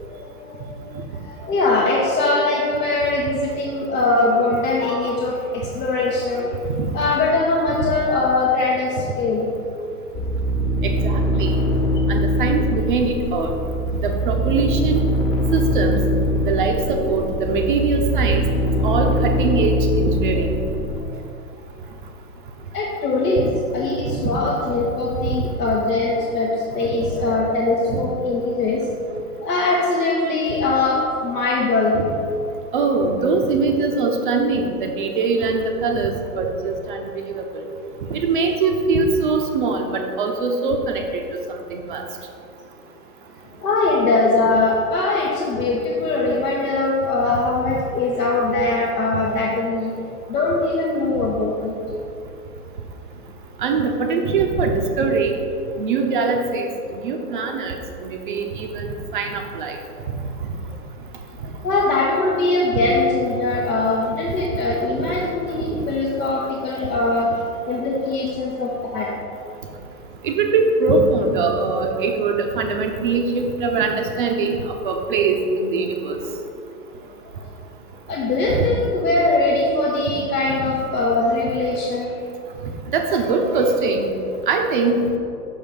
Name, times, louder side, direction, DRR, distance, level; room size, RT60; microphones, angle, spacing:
voice 1, 0.1-6.6 6.9-9.5 22.7-28.9 29.4-32.0 43.6-50.0 50.3-51.8 61.6-67.3 67.6-69.1 78.1-82.1, left 3 dB, 75° left, -4 dB, 1.0 m, -21 dB
sound 1, 10.1-21.0, equal, 30° left, 1.2 m, -22 dB
voice 2, 10.8-11.6 12.1-13.5 14.2-15.0 15.5-16.0 16.4-18.4 18.8-20.5 25.1-25.3 27.9-28.0 31.9-32.1 32.7-37.4 38.1-41.0 41.5-42.0 53.6-55.3 55.8-56.7 57.0-57.8 58.0-59.8 70.2-76.2 78.5-78.7 80.5-80.7 82.9-84.1 84.5-85.0, right 4 dB, 35° right, 3 dB, 0.4 m, -22 dB
5.6 x 5.3 x 3.6 m, 2.7 s
hypercardioid pair, 120°, 49 cm